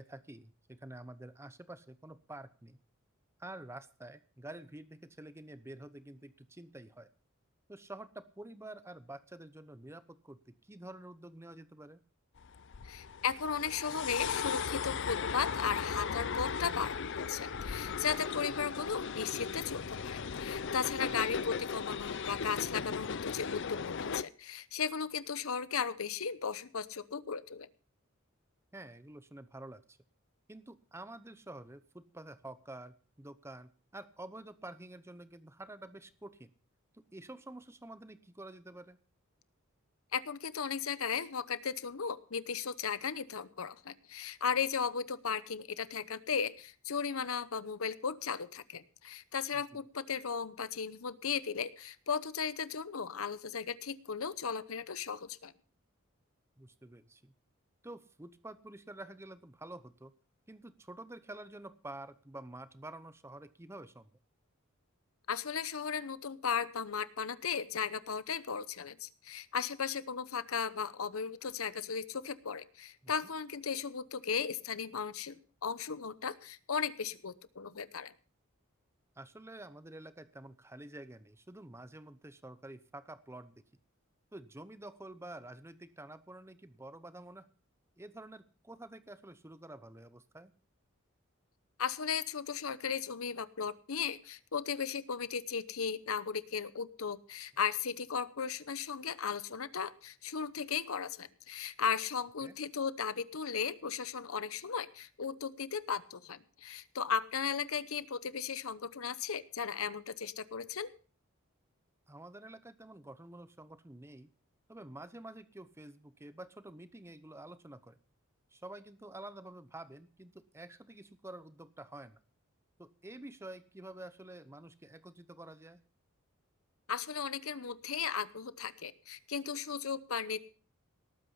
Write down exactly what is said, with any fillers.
থাকি সেখানে আমাদের আশেপাশে কোনো পার্ক নেই, আর রাস্তায় গাড়ির ভিড় দেখে ছেলেকে নিয়ে বের হতে কিন্তু একটু চিন্তাই হয়। তো শহরটা পরিবার আর বাচ্চাদের জন্য নিরাপদ করতে কি ধরনের উদ্যোগ নেওয়া যেতে পারে? এখন অনেক শহরে সুরক্ষিত ফুটপাত আর হাঁটার পথটা বাড়ানো হচ্ছে, যাতে পরিবারগুলো নিশ্চিন্তে চলতে পারে। তাছাড়া গাড়ির গতি কমানো বা গাছ লাগানোর মতো যে উদ্যোগগুলো আছে, সেগুলো কিন্তু শহরকে আরো বেশি বসবাসযোগ্য করে তোলে। হ্যাঁ, এগুলো শুনে ভালো লাগছে। কিন্তু আমাদের শহরে ফুটপাতে হকার, দোকান আর অবৈধ পার্কিং এর জন্য কিন্তু হাঁটাটা বেশ কঠিন। তো এসব সমস্যার সমাধানে কি করা যেতে পারে? এখন কিন্তু অনেক জায়গায় হকারদের জন্য নির্দিষ্ট জায়গা নির্ধারণ করা হয়। আর এই যে অবৈধ পার্কিং, এটা ঠেকাতে জরিমানা বা মোবাইল কোড চালু থাকে। তাছাড়া জি। ফুটপাতের রং বা চিহ্ন দিয়ে দিলে পথচারীদের জন্য আলাদা জায়গা ঠিক করলেও চলাফেরাটা সহজ হয়। বুঝতে পেরেছি। তো ফুটপাত পরিষ্কার রাখা গেলে তো ভালো হতো, কিন্তু ছোটদের খেলার জন্য পার্ক বা মাঠ বানানো শহরে কিভাবে সম্ভব? আসলে শহরের নতুন পার্ক বা মাঠ বানাতে জায়গা পাওয়াটাই বড় চ্যালেঞ্জ। আশেপাশে কোনো ফাঁকা বা অব্যবহৃত জায়গা যদি চোখে পড়ে, হুম। তখন কিন্তু এসব উদ্যোগে স্থানীয় মানুষের অংশগ্রহণটা অনেক বেশি গুরুত্বপূর্ণ হয়ে দাঁড়ায়। আসলে আমাদের এলাকায় তেমন খালি জায়গা নেই, শুধু মাঝে মধ্যে সরকারি ফাঁকা প্লট দেখি। তো জমি দখল বা রাজনৈতিক টানাপোড়েনে কি বড় বাধা মনে হয়? এ ধরনের কোথা থেকে আসলে শুরু করা ভালো এই অবস্থায়? আসলে ছোট সরকারি জমি বা প্লট নিয়ে প্রতিবেশী কমিটির চিঠি, নাগরিকের উদ্যোগ আর সিটি কর্পোরেশনের সঙ্গে আলোচনাটা শুরু থেকেই করা যায়। আর ওকে। সংগঠিত দাবি তুললে প্রশাসন অনেক সময় উদ্যোগ নিতে বাধ্য হয়। তো আপনার এলাকায় কি প্রতিবেশী সংগঠন আছে যারা এমনটা চেষ্টা করেছেন? আমাদের এলাকায় তেমন গঠনমূলক সংগঠন নেই, তবে মাঝে মাঝে কেউ ফেসবুকে বা ছোট মিটিং এগুলো আলোচনা করে। সবাই কিন্তু আলাদাভাবে ভাবেন, কিন্তু একসাথে কিছু করার উদ্যোগটা হয় না। তো এই বিষয়ে কিভাবে আসলে মানুষকে একত্রিত করা যায়? আসলে অনেকের মধ্যেই আগ্রহ থাকে, কিন্তু সুযোগ বা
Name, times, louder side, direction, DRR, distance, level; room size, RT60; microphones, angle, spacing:
voice 1, 0.0-2.8 3.4-7.1 7.7-12.0 21.1-21.2 28.7-30.0 30.5-36.5 36.9-39.0 49.5-49.8 56.6-57.3 57.8-60.1 60.5-64.1 73.0-73.1 79.2-83.6 84.3-87.5 88.0-90.5 102.4-102.5 112.1-114.3 114.7-118.0 118.5-122.2 122.8-125.8, right 1 dB, 10° right, 13 dB, 0.8 m, -49 dB
sound 1, 12.4-24.2, left 6 dB, 60° left, 0.6 m, -37 dB
voice 2, 12.8-27.7 40.1-55.5 65.3-78.1 91.8-110.9 126.9-130.5, left 6 dB, 80° left, 15 dB, 0.9 m, -36 dB
18.5 x 8.5 x 5.6 m, 0.40 s
head